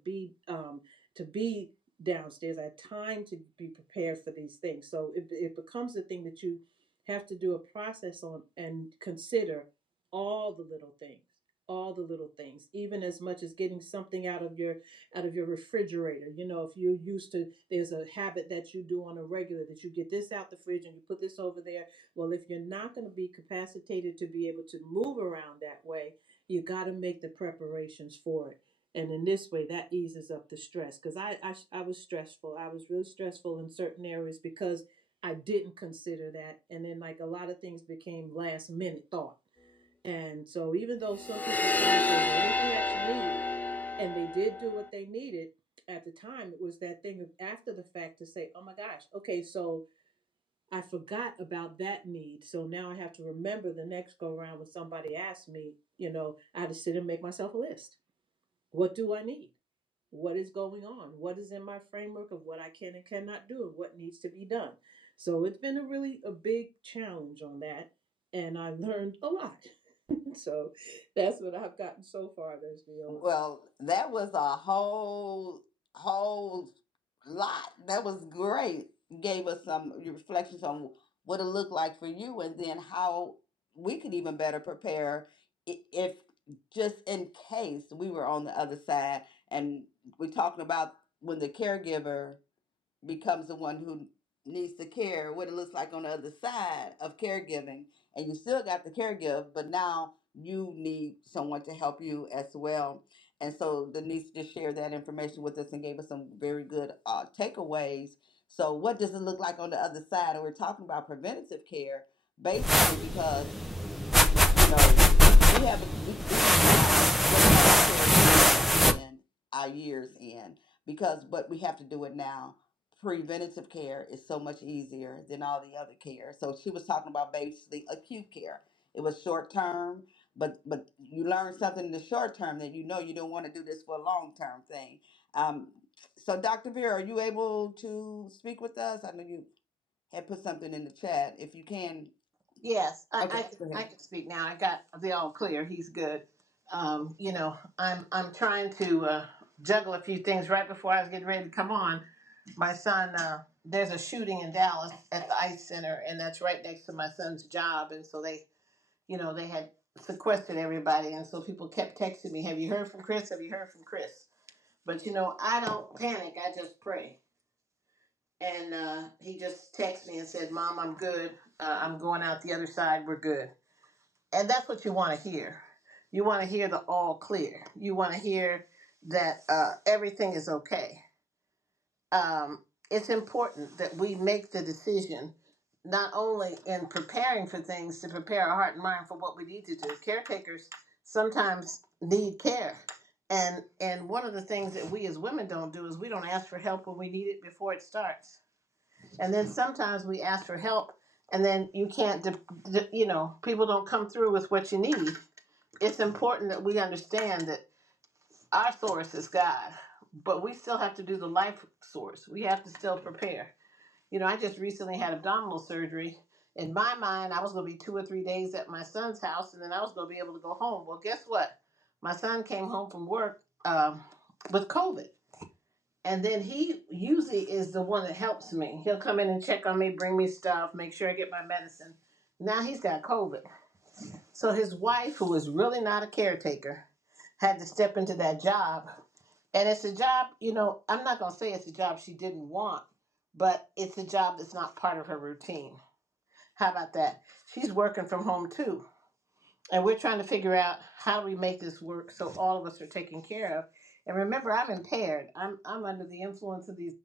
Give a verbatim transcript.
be um, to be downstairs. I had time to be prepared for these things. So it, it becomes a thing that you have to do a process on and consider all the little things, all the little things, even as much as getting something out of your out of your refrigerator. You know, if you're used to, there's a habit that you do on a regular, that you get this out the fridge and you put this over there. Well, if you're not going to be capacitated to be able to move around that way, you got to make the preparations for it. And in this way, that eases up the stress. Because I, I I was stressful. I was really stressful in certain areas because I didn't consider that. And then like a lot of things became last minute thought. And so even though some people tried to do anything that you need, and they did do what they needed at the time, it was that thing of after the fact to say, oh my gosh, okay, so I forgot about that need. So now I have to remember the next go around when somebody asks me, you know, I had to sit and make myself a list. What do I need? What is going on? What is in my framework of what I can and cannot do and what needs to be done? So it's been a really a big challenge on that. And I learned a lot. So that's what I've gotten so far. There's Viola. Well, that was a whole, whole lot. That was great. Gave us some reflections on what it looked like for you, and then how we could even better prepare if just in case we were on the other side. And we're talking about when the caregiver becomes the one who needs to care, what it looks like on the other side of caregiving. And you still got the caregiver, but now you need someone to help you as well. And so Denise just shared that information with us and gave us some very good uh, takeaways. So what does it look like on the other side? And we're talking about preventative care, basically because, you know, we have our years in, because, but we have to do it now. Preventative care is so much easier than all the other care. So she was talking about basically acute care. It was short term, but but you learn something in the short term that you know you don't want to do this for a long term thing. Um, so Doctor Vera, are you able to speak with us? I know you had put something in the chat. If you can. Yes, I, okay, I, can, I can speak now. I got the all clear. He's good. Um, you know, I'm I'm trying to uh, juggle a few things right before I was getting ready to come on. My son, uh, there's a shooting in Dallas at the ICE Center, and that's right next to my son's job. And so they, you know, they had sequestered everybody. And so people kept texting me, have you heard from Chris? Have you heard from Chris? But, you know, I don't panic. I just pray. And uh, he just texted me and said, Mom, I'm good. Uh, I'm going out the other side. We're good. And that's what you want to hear. You want to hear the all clear. You want to hear that uh, everything is okay. Um, it's important that we make the decision, not only in preparing for things, to prepare our heart and mind for what we need to do. Caretakers sometimes need care. And and one of the things that we as women don't do is we don't ask for help when we need it before it starts. And then sometimes we ask for help, and then you can't, de- de- you know, people don't come through with what you need. It's important that we understand that our source is God. But we still have to do the life source. We have to still prepare. You know, I just recently had abdominal surgery. In my mind, I was going to be two or three days at my son's house, and then I was going to be able to go home. Well, guess what? My son came home from work um, with COVID. And then he usually is the one that helps me. He'll come in and check on me, bring me stuff, make sure I get my medicine. Now he's got COVID. So his wife, who is really not a caretaker, had to step into that job. And it's a job, you know, I'm not going to say it's a job she didn't want, but it's a job that's not part of her routine. How about that? She's working from home too. And we're trying to figure out how do we make this work so all of us are taken care of. And remember, I'm impaired. I'm I'm under the influence of these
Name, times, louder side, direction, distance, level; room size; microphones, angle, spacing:
voice 1, 0.0-1.7 2.0-6.6 7.1-9.6 10.1-11.2 11.7-26.1 26.5-28.5 28.9-34.8 35.2-39.3 40.0-43.4 44.0-45.5 45.9-49.8 50.7-55.7 56.0-57.9 58.7-59.5 60.1-67.9 68.3-69.7 70.1-73.2, right 4 dB, 50° right, 1.2 m, -37 dB
sound 1, 41.2-44.8, left 3 dB, 15° left, 0.4 m, -29 dB
voice 2, 73.1-75.6 75.9-76.7 77.2-80.9 81.3-83.3 83.8-85.3 85.7-86.2 86.5-89.8 90.2-90.9 91.2-92.4 93.0-94.1 94.5-97.8 98.2-100.1 100.3-108.1 108.5-112.0 112.4-113.5 114.5-119.2 119.5-120.5 120.9-122.5 123.0-128.6 128.9-130.0 130.4-135.0 135.3-135.7 136.0-139.4 140.1-142.1 143.2-143.8, left 5 dB, 45° left, 0.9 m, -34 dB
Paint brush, 112.5-118.9, left 1 dB, ahead, 0.9 m, -21 dB
voice 3, 142.6-143.5 143.7-146.2 146.7-158.4 159.1-159.7 160.0-164.2 164.9-167.1 168.4-173.5 174.3-178.6 179.0-181.1 182.1-182.6 182.9-185.3 185.8-190.8 191.1-193.0 193.3-198.4 199.0-200.9 201.3-205.2 205.8-207.6 208.5-213.5 214.1-216.2 216.6-221.5 222.0-223.3 223.6-224.1 224.5-225.1 226.0-231.9 232.4-233.6 234.0-236.8 237.2-239.0 239.5-242.8 243.3-245.8 246.6-248.9 249.7-256.9, right 2 dB, 25° right, 1.4 m, -31 dB
6.0 x 5.6 x 2.8 m
cardioid pair, 95°, 11 cm